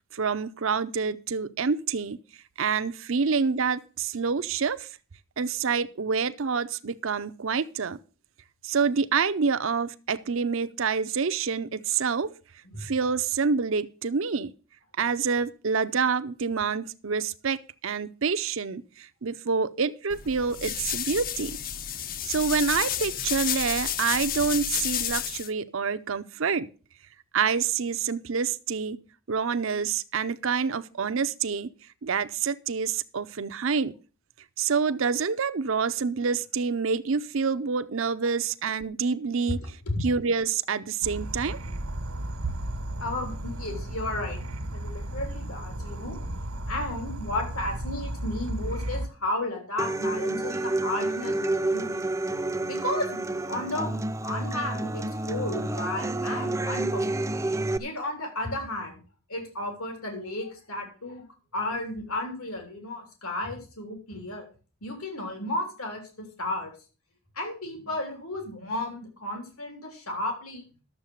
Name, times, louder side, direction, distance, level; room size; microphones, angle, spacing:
voice 1, 0.1-2.2 2.6-4.9 5.4-8.0 8.7-12.3 12.8-14.5 15.0-17.6 17.8-18.8 19.2-21.5 22.3-26.7 27.3-29.0 29.3-31.7 32.0-33.9 34.6-39.6 40.0-41.6, right 5 dB, 65° right, 0.6 m, -27 dB
sound 1, 20.1-25.5, left 10 dB, 40° left, 0.6 m, -31 dB
voice 2, 39.5-40.0 43.0-44.4 44.7-46.2 46.7-52.0 52.7-57.3 57.8-59.0 59.3-61.3 61.5-64.5 64.8-66.7 67.4-70.6, left 1 dB, 85° left, 3.6 m, -33 dB
Insect / Frog, 41.0-49.1, right 1 dB, 85° right, 1.4 m, -34 dB
Human voice / Acoustic guitar, 49.8-57.8, right 2 dB, 15° right, 0.5 m, -29 dB
11.5 x 7.4 x 6.4 m
head